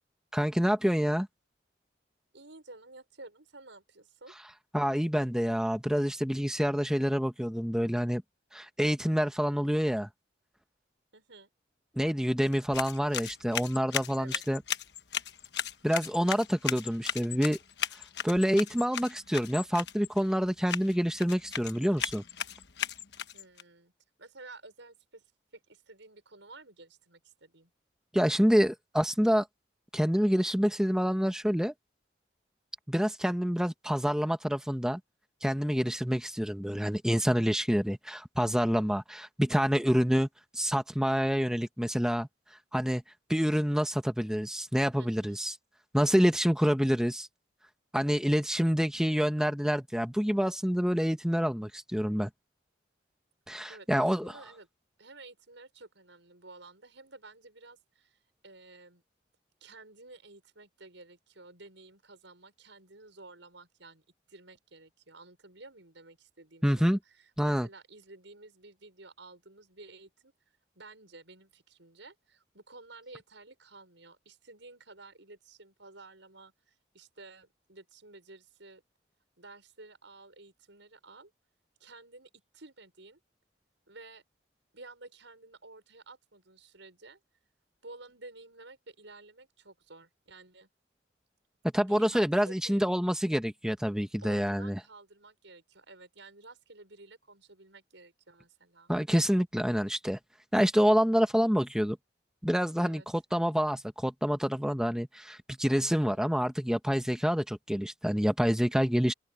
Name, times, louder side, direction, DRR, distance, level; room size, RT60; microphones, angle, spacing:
voice 1, 0.3-1.3 4.7-8.2 8.5-10.1 11.9-14.6 15.8-17.6 18.2-22.2 28.1-29.5 29.9-31.7 32.9-35.0 35.4-40.3 40.5-42.3 42.7-43.0 43.3-45.5 45.9-47.3 47.9-52.3 53.5-54.3 66.6-67.0 67.4-67.7 91.7-94.8 98.9-100.2 100.5-102.0 102.4-109.1, equal, 5° right, 1.1 m, -27 dB
voice 2, 2.3-4.4 11.1-11.5 14.2-14.4 23.3-23.9 24.2-25.2 25.5-27.7 45.0-45.4 53.7-54.7 55.0-58.2 58.4-59.0 59.6-64.0 64.3-70.3 70.7-78.8 79.4-81.3 81.8-83.2 83.9-84.2 84.7-87.2 87.8-90.7 91.8-92.8 94.2-98.9 102.8-103.1 105.8-106.2, right 3 dB, 80° right, 5.8 m, -52 dB
sound 1, 12.4-23.6, left 8 dB, 65° left, 1.2 m, -37 dB
open air
head